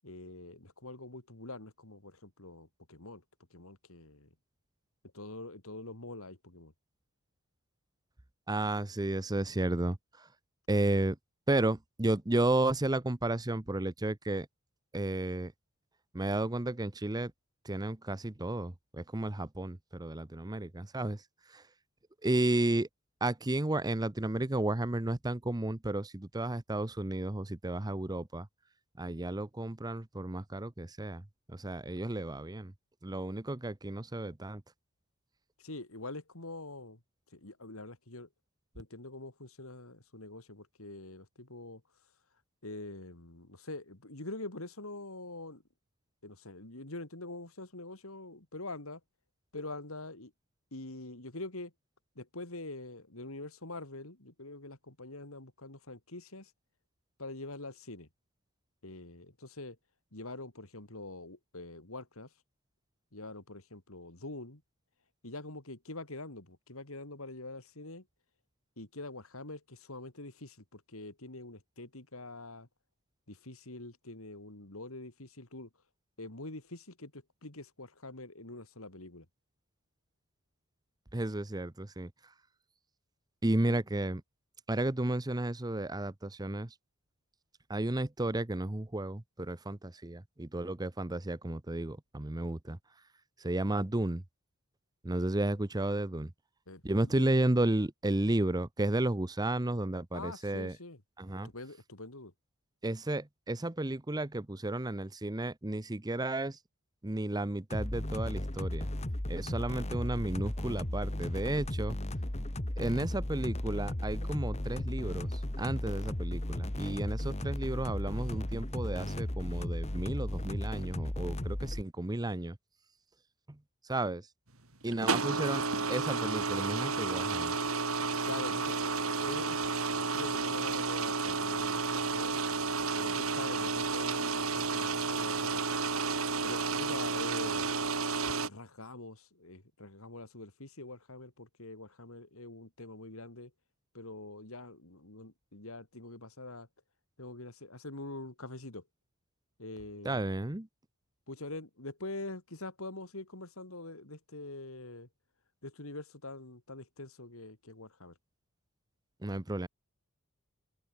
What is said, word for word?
eh, no es como algo muy popular, no es como, por ejemplo, Pokémon, que Pokémon que en todo, en todos los malls hay Pokémon. Ah, sí, eso es cierto. Eh, pero yo, yo hacía la comparación por el hecho de que eh, me he dado cuenta que en Chile tienen casi todo. Es como el Japón, pero de Latinoamérica, ¿sabes? Y aquí en, War- en Latinoamérica Warhammer no es tan común, pero si tú te vas a Estados Unidos o si te vas a Europa, allá lo compran por más caro que sea. O sea, a ellos le va bien. Lo único que aquí no se ve tanto. Sí, igual es como, sí, y, ah, la verdad es que yo no entiendo cómo funciona su negocio, porque los tipos, eh, no sé, yo creo que por eso no, eh, no sé, yo, yo no entiendo cómo funciona su negocio, pero anda, pero anda, y, y yo creo que después de, del universo Marvel, yo creo que las compañías andan buscando franquicias para llevarla al cine. Eh, entonces, llevaron, por ejemplo, eh, Warcraft, llevaron, por ejemplo, Dune, y ya como que, ¿qué va quedando? Pues? ¿Qué va quedando para llevar al cine? Y queda Warhammer, que es sumamente difícil, porque tiene una estética difícil, tiene un lore difícil. Tú, es muy difícil que tú expliques Warhammer en una sola película. Eso es cierto, sí. Y mira que ahora que tú mencionas eso de adaptaciones, hay una historia que no es un juego, pero es fantasía. Y todo lo que es fantasía, como te digo, a mí me gusta. Se llama Dune. No sé si has escuchado de Dune. Eh, Yo me estoy no. leyendo el, el libro, que es de los gusanos, donde Ah, sí, aparece... sí. Ajá. Estupendo, estupendo. Dude. Ese, esa película que pusieron en el cine ni siquiera es ni la mitad de toda la historia. Es solamente una minúscula parte. De hecho, en esa película hay como tres libros antes de esa película. Y en esos tres libros hablamos de un tiempo de hace como de mil o dos mil años, o, o creo que cinco mil años, ¿sabes? Y nada más pusieron esa película, imagínate Warhammer. Claro, porque eh, es, yo creo que no lo van a poder hacer, porque no van a poder, eh, quién sabe, de repente ahí hacen una secuela. Pero mira, eh, rasgamos, eh, rasgamos la superficie de Warhammer, porque Warhammer es un tema muy grande, pero ya, no- no- ya tengo que pasar a, tengo que ir a hacer- hacerme un cafecito. Está Eh, bien. Pucha, Oren, después quizás podamos seguir conversando de, de este, de este universo tan, tan extenso que, que es Warhammer. No hay problema.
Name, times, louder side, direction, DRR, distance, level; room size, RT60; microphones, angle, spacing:
voice 1, 0.0-3.2 3.5-4.3 5.1-6.7 35.6-37.0 37.3-38.3 38.7-41.8 42.6-45.6 46.2-49.0 49.5-50.3 50.7-51.7 52.1-56.5 57.2-58.1 58.8-59.8 60.1-62.3 63.1-64.6 65.2-68.0 68.8-72.7 73.3-75.7 76.2-79.2 83.7-83.8 96.7-97.3 100.1-101.0 101.5-102.3 128.2-132.4 132.9-135.7 136.4-137.7 138.4-143.5 143.9-146.7 147.2-148.8 149.6-150.2 151.3-155.1 155.6-158.1, left 2 dB, 70° left, 3.4 m, -44 dB
voice 2, 8.5-10.3 10.7-11.2 11.5-14.5 14.9-15.5 16.1-17.3 17.6-21.2 21.5-21.6 22.2-22.9 23.2-28.5 29.0-31.2 31.5-32.7 33.0-34.6 81.1-82.1 83.4-84.2 84.7-86.7 87.7-92.8 93.4-94.2 95.0-96.3 96.8-100.8 101.2-101.5 102.8-106.6 107.0-108.9 109.3-112.0 112.8-122.6 123.5-123.6 123.9-124.2 124.8-127.5 150.0-150.7 159.2-159.7, right 1 dB, 20° right, 0.8 m, -33 dB
sound 1, 107.7-121.8, left 1 dB, 30° left, 1.8 m, -35 dB
sound 2, 124.8-138.5, right 4 dB, 75° right, 3.9 m, -31 dB
open air
head